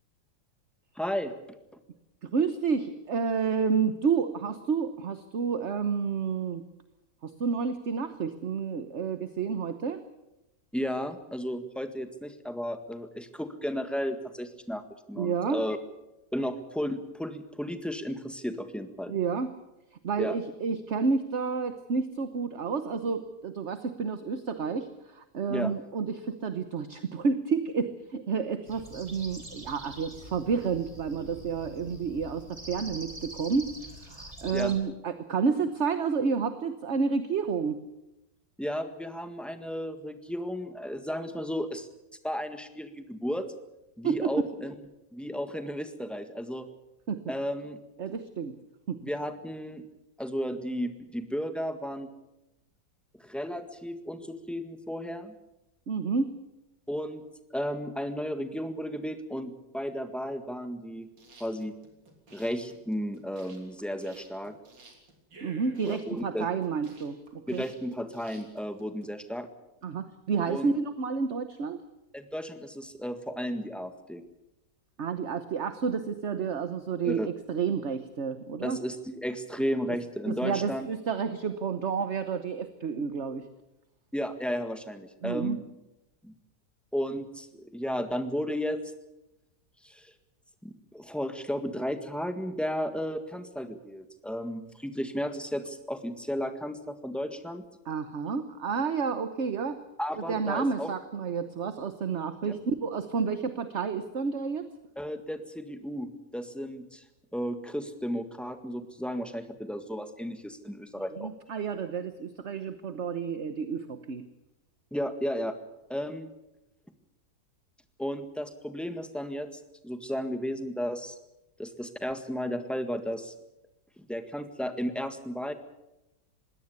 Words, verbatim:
Hi. Grüß dich. Ähm, du, hast du, hast du, ähm, hast du neulich die Nachrichten äh, gesehen heute? Ja, also heute jetzt nicht, aber äh, ich gucke generell tatsächlich Nachrichten und Ja, äh, bin auch pol poli politisch interessiert auf jeden Fall. ja. Weil Ja, ich, ich kenne mich da jetzt nicht so gut aus. Also, du weißt, ich bin aus Österreich, ähm, ja, und ich finde da die deutsche Politik äh, etwas, ähm, ja, also jetzt verwirrend, weil man das ja irgendwie eher aus der Ferne mitbekommt. ja. Ähm, äh, kann es jetzt sein, also ihr habt jetzt eine Regierung? Ja, wir haben eine Regierung, äh, sagen wir es mal so, es, es war eine schwierige Geburt, wie auch in, wie auch in Österreich. Also ähm, Ja, das stimmt. wir hatten, also die, die Bürger waren relativ unzufrieden vorher. Mhm. Und ähm, eine neue Regierung wurde gewählt und bei der Wahl waren die quasi Rechten ähm, sehr, sehr stark. Mhm, die Oder rechten wurden sehr, Parteien meinst du? die Okay. rechten Parteien äh, wurden sehr stark. Aha. Wie heißen die Und nochmal in Deutschland? in Deutschland ist es äh, vor allem die AfD. Ah, die AfD. Ach so, das ist ja der, also so die Genau. Extremrechte, Das oder? ist die extrem Rechte in Das wäre das Deutschland. österreichische Pendant, wäre da die FPÖ, glaube ich. Ja, ja, ja, wahrscheinlich. Ähm, Mhm. und ja, dann wurde jetzt vor, ich glaube, drei Tagen der äh, Kanzler gewählt. Ähm, Friedrich Merz ist jetzt offizieller Kanzler von Deutschland. Aha. Ah ja, okay, ja. Der Aber da ist Name auch sagt mir jetzt was aus den ja, Nachrichten. Wo- Aus, von welcher Partei ist dann der jetzt? äh, der C D U. Das sind äh, Christdemokraten sozusagen. Wahrscheinlich habt ihr da sowas Ähnliches in Österreich Mhm. auch. Ah ja, das wäre das österreichische Pendant, die, äh, die ÖVP. Ja, ja, ja. Ähm, und das Problem ist dann jetzt sozusagen gewesen, dass das das erste Mal der Fall war, dass der Kanzler im ersten Wahlgang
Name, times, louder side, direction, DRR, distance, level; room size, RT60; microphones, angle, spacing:
voice 1, 0.9-1.3 1.7-1.8 10.7-14.8 15.1-15.8 16.3-19.1 20.2-20.3 25.5-25.7 34.5-34.7 38.6-41.9 42.2-43.5 44.0-44.7 45.1-46.7 47.3-47.8 49.0-49.8 50.2-52.1 53.2-55.3 56.9-57.2 57.5-61.1 61.4-61.7 62.3-64.5 65.8-66.5 67.5-69.5 70.5-70.7 72.1-74.2 77.0-77.3 78.6-80.9 84.1-85.6 86.2-86.3 86.9-88.8 89.8-90.1 90.6-97.6 100.0-100.9 102.4-102.6 105.0-107.0 107.3-111.3 114.9-115.5 115.9-116.3 118.0-119.5 119.8-121.2 121.6-123.3 124.0-125.5, equal, ahead, 8 dB, 1.5 m, -34 dB
voice 2, 2.2-6.6 7.2-10.0 15.2-15.6 19.1-19.5 20.0-37.8 44.0-44.3 47.1-47.2 48.0-48.6 48.9-49.0 55.9-56.4 65.4-67.6 69.8-71.8 75.0-78.8 79.6-79.7 80.3-83.5 85.2-85.6 97.8-99.8 100.3-104.7 111.2-114.2, right 5 dB, 45° right, 10 dB, 1.2 m, -30 dB
sound 1, 28.7-34.7, right 1 dB, 20° right, 3.3 m, -45 dB
sound 2, 61.0-69.1, right 3 dB, 80° right, 4.1 m, -54 dB
21.5 x 17.5 x 8.2 m, 0.92 s
omnidirectional pair, 2.0 m